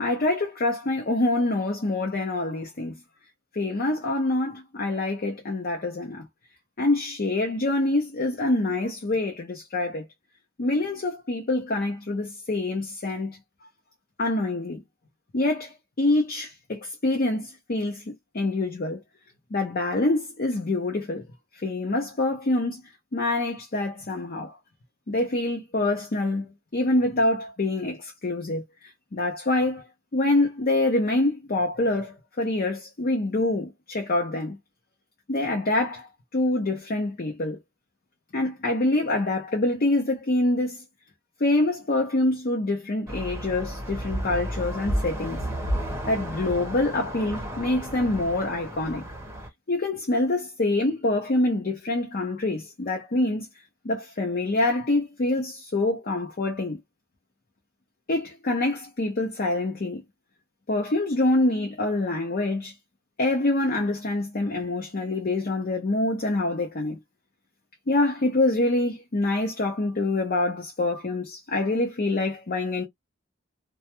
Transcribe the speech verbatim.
I try to trust my own nose more than all these things. Famous or not, I like it and that is enough. And shared journeys is a nice way to describe it. Millions of people connect through the same scent unknowingly. Yet each experience feels individual. That balance is beautiful. Famous perfumes manage that somehow. They feel personal even without being exclusive. That's why when they remain popular for years, we do check out them. They adapt to different people. And I believe adaptability is the key in this. Famous perfumes suit different ages, different cultures, and settings. That global appeal makes them more iconic. You can smell the same perfume in different countries. That means the familiarity feels so comforting. It connects people silently. Perfumes don't need a language. Everyone understands them emotionally based on their moods and how they connect. Yeah, it was really nice talking to you about these perfumes. I really feel like buying a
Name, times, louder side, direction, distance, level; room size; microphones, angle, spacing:
voice 1, 0.0-3.0 3.5-6.2 6.8-10.0 10.6-13.4 14.2-14.8 15.3-19.0 19.5-21.3 21.6-22.8 23.1-24.6 25.1-28.6 29.1-29.8 30.1-34.6 35.3-37.6 38.3-40.8 41.4-45.4 46.1-49.0 49.7-53.5 53.8-56.8 58.1-60.0 60.7-62.7 63.2-67.0 67.9-72.8, left 2 dB, 45° left, 0.6 m, -26 dB
Street Noise, 43.1-49.5, equal, 15° right, 0.7 m, -32 dB
2.2 x 2.2 x 2.8 m
head